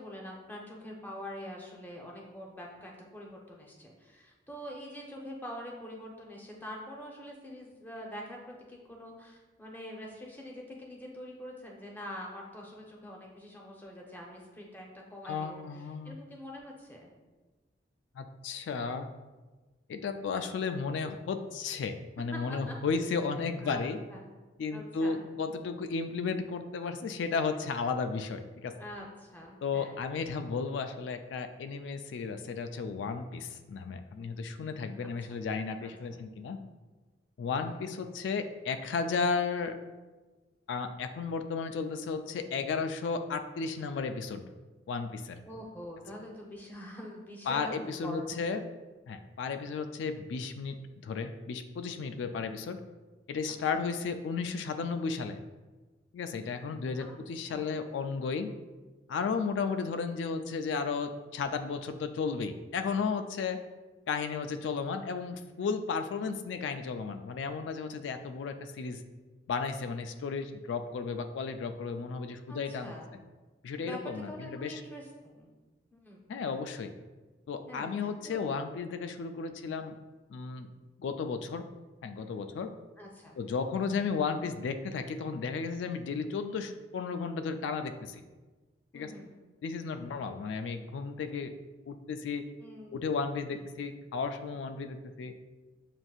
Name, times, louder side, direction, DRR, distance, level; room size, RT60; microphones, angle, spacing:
voice 1, 0.0-17.1 22.3-23.0 23.6-23.8 24.1-24.3 24.7-25.2 28.7-29.9 35.0-35.4 35.8-36.2 37.6-37.8 45.4-48.4 53.5-53.9 57.0-57.7 72.5-73.1 73.8-75.5 75.9-76.2 77.7-78.4 79.4-79.6 83.0-83.4 88.9-89.4 92.6-93.0 93.5-93.7, equal, 10° left, -1 dB, 0.6 m, -45 dB
voice 2, 15.2-16.2 18.2-19.1 19.9-24.0 24.6-28.7 29.6-36.6 37.4-39.8 40.7-44.4 44.9-45.4 47.5-48.6 49.1-50.8 51.0-52.8 53.3-55.4 56.1-58.5 59.1-63.6 64.1-69.0 69.5-72.9 73.6-74.8 76.3-76.9 77.5-80.0 80.3-80.7 81.0-81.7 82.0-82.7 83.4-88.2 88.9-89.1 89.6-91.5 91.9-92.4 92.9-95.3, left 5 dB, 85° left, 8 dB, 0.3 m, -34 dB
7.4 x 2.6 x 2.4 m, 1.2 s
head